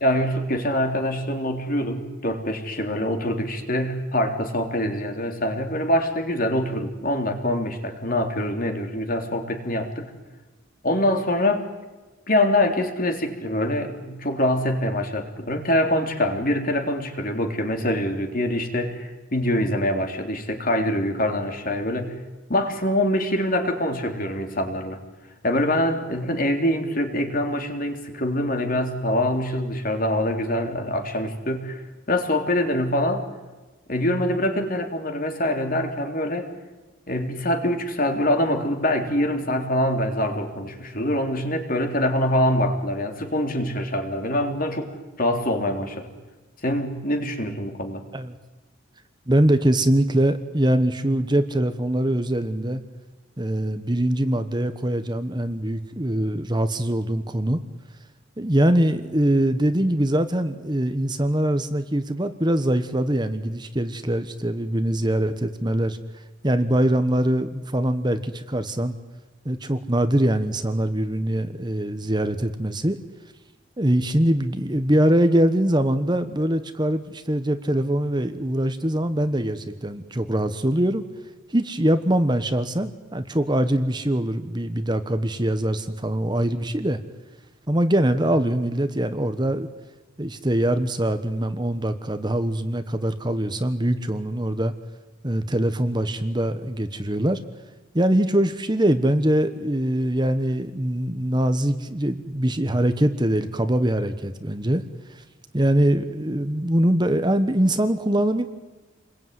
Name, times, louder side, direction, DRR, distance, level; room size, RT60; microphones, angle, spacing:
voice 1, 0.0-10.1 10.8-11.7 12.3-22.2 22.5-25.0 25.4-33.3 33.9-36.5 37.1-46.1 46.6-48.0, left 1 dB, 45° left, 5 dB, 3.6 m, -24 dB
voice 2, 49.3-52.8 53.4-57.6 58.4-66.0 66.4-69.0 69.4-73.0 73.8-81.0 81.5-87.0 87.7-89.7 90.2-94.7 95.2-97.4 97.9-104.8 105.1-105.2 105.5-108.4, right 1 dB, 20° right, 9 dB, 1.2 m, -23 dB
28.5 x 22.0 x 9.5 m, 1.2 s
head